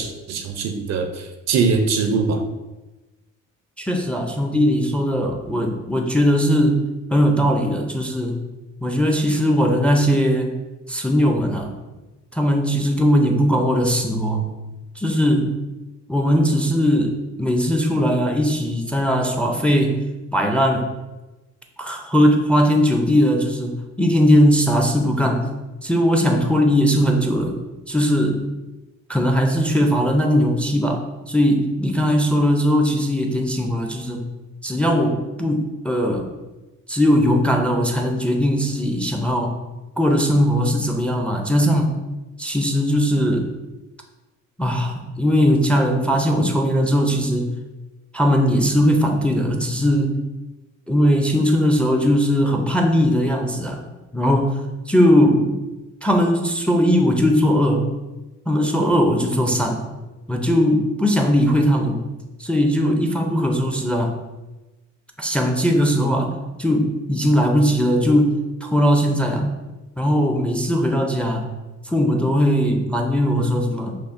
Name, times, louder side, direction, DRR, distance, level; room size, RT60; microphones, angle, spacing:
voice 1, 0.0-2.5, right 4 dB, 60° right, 6 dB, 0.5 m, -22 dB
voice 2, 3.8-8.4 8.8-10.5 10.9-11.7 12.3-14.5 15.0-15.6 16.1-20.0 20.3-20.9 21.8-25.5 25.8-27.6 27.9-28.4 29.1-34.2 34.6-36.3 36.9-39.5 40.0-41.9 42.4-43.5 44.6-47.5 48.1-50.2 50.9-53.8 54.1-55.6 56.0-57.9 58.5-59.9 60.3-62.1 62.4-64.2 65.2-66.3 66.6-69.5 70.0-71.5 71.8-74.0, equal, 5° left, 3 dB, 0.4 m, -19 dB
5.7 x 2.0 x 2.5 m, 1.1 s
cardioid pair, 90°, 30 cm